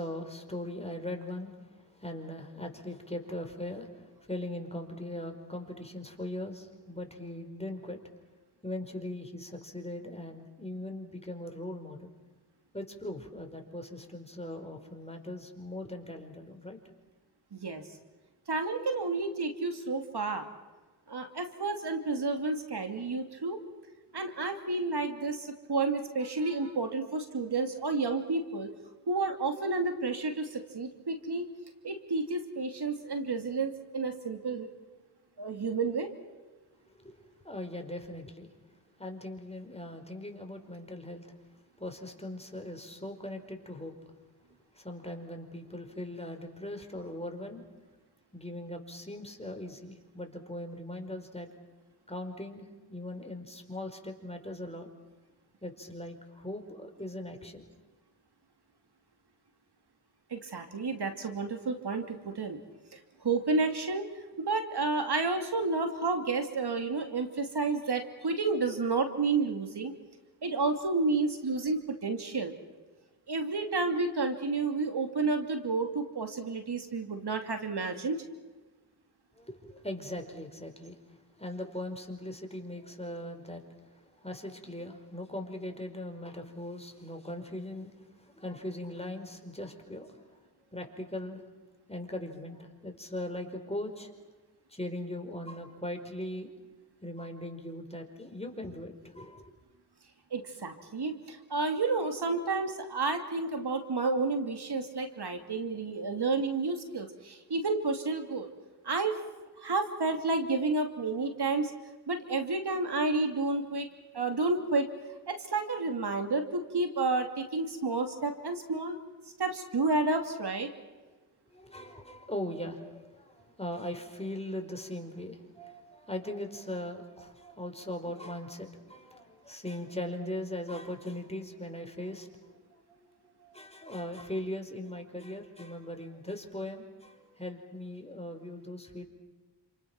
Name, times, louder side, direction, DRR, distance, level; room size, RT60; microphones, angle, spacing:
voice 1, 0.0-1.5 2.0-3.9 4.2-8.0 8.6-12.1 12.7-16.9 37.0-37.1 37.4-38.5 39.0-41.3 41.8-43.9 44.7-47.6 48.3-51.5 52.1-54.9 55.6-57.6 79.4-81.0 81.4-83.6 84.1-90.1 90.7-91.4 91.9-94.2 94.7-96.5 97.0-99.5 121.5-139.0, left 1 dB, 15° left, 4 dB, 5.1 m, -40 dB
voice 2, 17.5-17.8 18.5-20.4 21.1-23.6 24.1-28.7 29.1-31.5 31.8-34.7 35.4-36.1 60.3-62.6 62.9-64.1 64.4-69.9 70.4-72.5 73.3-78.2 100.3-108.5 108.8-109.2 109.6-111.7 112.1-113.9 114.1-114.9 115.3-119.0 119.4-120.7, right 3 dB, 70° right, 5 dB, 2.8 m, -31 dB
29.5 x 27.5 x 6.0 m, 1.2 s
cardioid pair, 50°, 41 cm